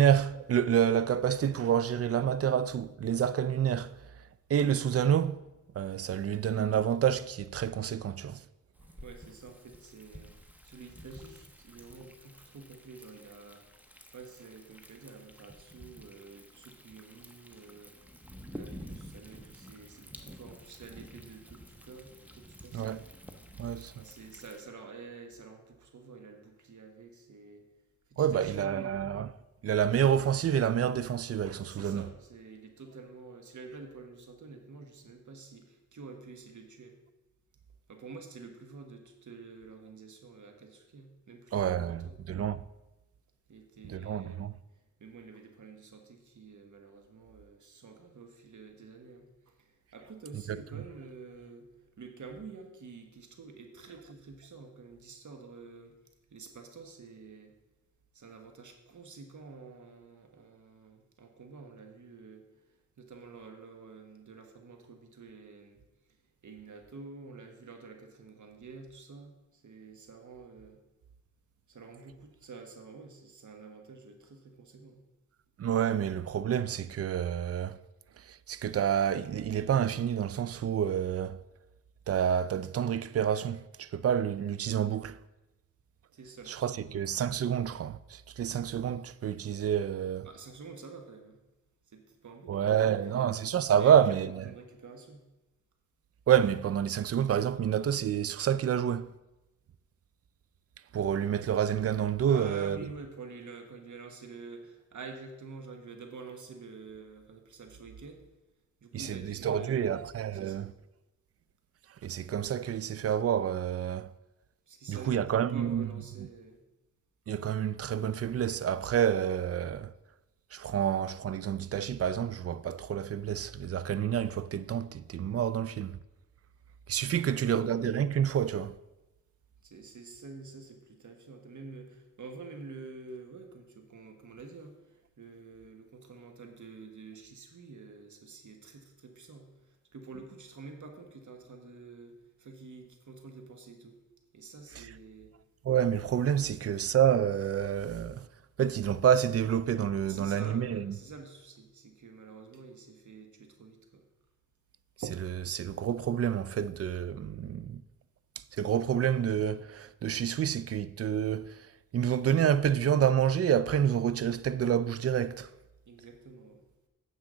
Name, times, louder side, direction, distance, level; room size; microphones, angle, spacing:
voice 1, 0.0-3.9 4.5-5.4 5.8-8.4 22.7-23.0 23.6-23.9 28.2-29.3 29.6-32.1 41.5-42.6 43.8-44.5 75.6-77.8 78.2-81.4 82.1-85.2 86.5-90.3 92.5-94.4 96.3-99.1 100.9-102.8 108.9-110.7 112.0-114.1 114.9-115.9 117.3-119.9 120.5-126.0 126.9-128.8 144.8-144.9 145.6-148.3 148.6-150.9 155.0-157.8 158.5-161.7 161.9-165.5, right 9 dB, 45° right, 0.4 m, -28 dB
Thunder, 8.7-24.6, equal, 5° right, 1.0 m, -51 dB
voice 2, 8.8-17.9 18.5-23.0 23.9-27.6 28.1-29.1 31.7-37.0 37.9-42.2 43.5-56.0 56.3-57.5 58.1-65.8 66.4-70.8 71.7-75.0 86.1-87.0 90.2-91.4 91.9-93.3 93.8-95.2 102.3-108.2 108.8-110.0 110.3-110.7 114.7-116.6 127.1-127.6 129.6-144.0 144.3-145.3 146.5-146.6 150.1-154.0 165.8-166.6, right 4 dB, 60° right, 1.4 m, -48 dB
9.6 x 7.2 x 3.9 m
cardioid pair, 65°, 33 cm